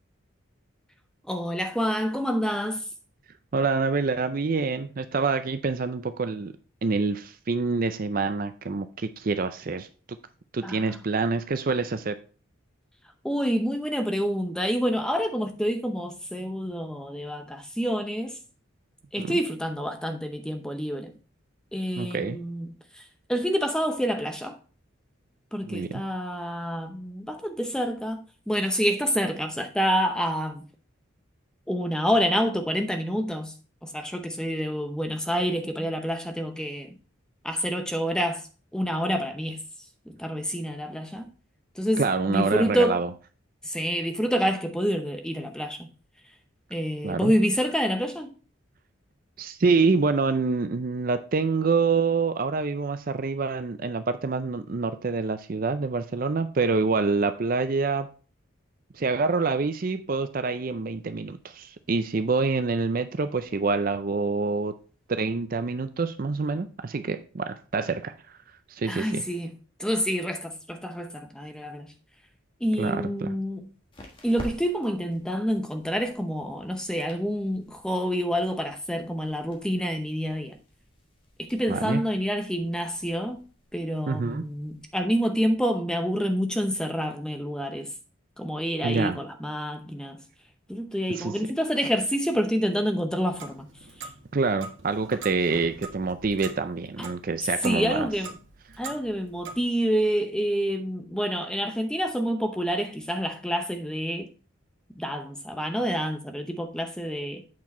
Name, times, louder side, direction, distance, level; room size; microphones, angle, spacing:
voice 1, 1.3-2.8 10.6-11.0 13.2-18.4 19.1-21.1 21.7-22.7 23.3-24.6 25.5-30.6 31.7-33.5 33.8-37.0 37.4-38.4 38.7-39.6 40.1-41.3 41.8-43.0 43.6-45.9 46.7-48.3 68.8-69.5 69.8-71.9 72.6-73.7 74.2-80.6 81.4-83.4 83.7-87.9 88.4-90.2 90.7-93.7 97.0-97.1 97.6-98.3 98.8-104.3 105.0-107.4, equal, 5° left, 0.7 m, -27 dB
voice 2, 3.5-6.5 6.8-9.9 10.5-12.2 19.2-19.4 22.0-22.4 25.7-26.0 42.0-43.1 47.0-47.3 49.4-58.1 58.9-64.7 65.1-68.1 68.7-69.2 72.8-73.3 81.7-82.0 84.1-84.4 88.8-89.2 91.2-91.3 94.3-98.1, right 4 dB, 45° right, 0.5 m, -26 dB
sound 1, 72.6-85.0, left 1 dB, 25° left, 1.4 m, -49 dB
Clock, 93.1-99.6, right 3 dB, 65° right, 1.2 m, -44 dB
8.4 x 4.6 x 4.2 m
head